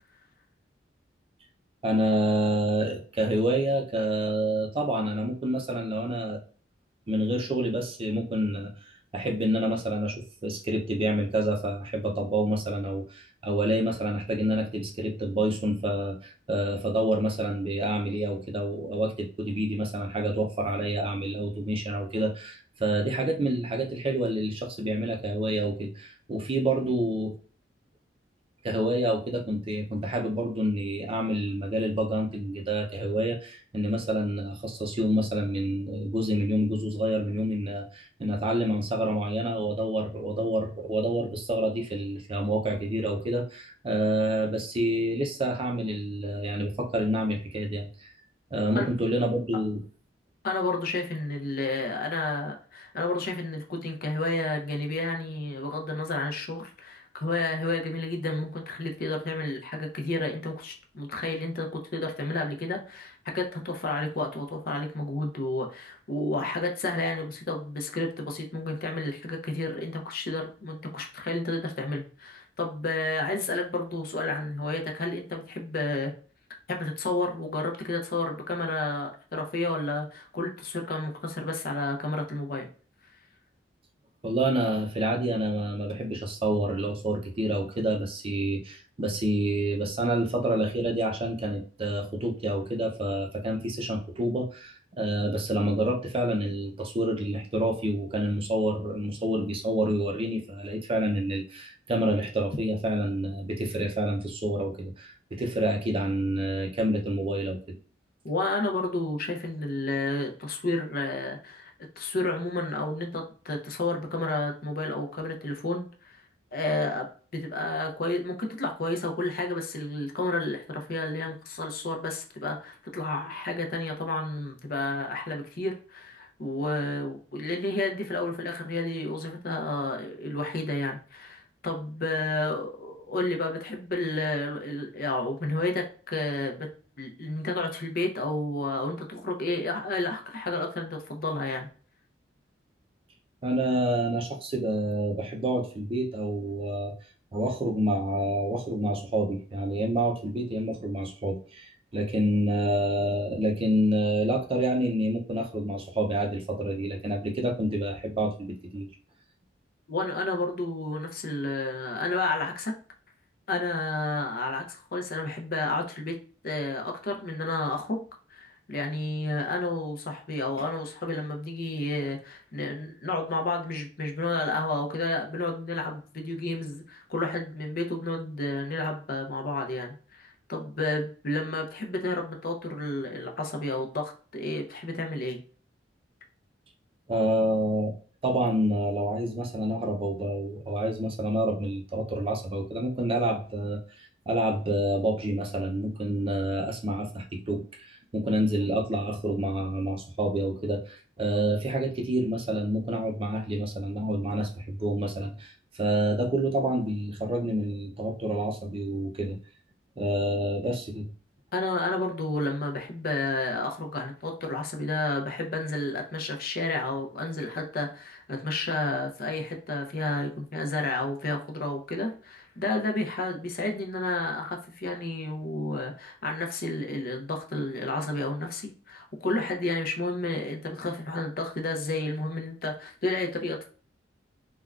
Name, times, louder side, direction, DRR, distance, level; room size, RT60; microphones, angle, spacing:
voice 1, 1.8-6.4 7.1-27.4 28.6-48.1 48.5-49.8 84.2-107.8 143.4-146.9 147.3-158.9 187.1-187.9 188.2-209.4 210.0-211.1, right 1 dB, 30° right, 3 dB, 0.5 m, -28 dB
voice 2, 50.4-76.1 76.7-82.7 108.2-116.2 116.5-117.1 117.3-136.7 137.0-141.7 159.9-162.7 163.5-166.2 166.4-168.0 168.3-185.4 211.5-233.7, left 2 dB, 55° left, 3 dB, 0.6 m, -31 dB
3.6 x 2.2 x 2.3 m, 0.41 s
head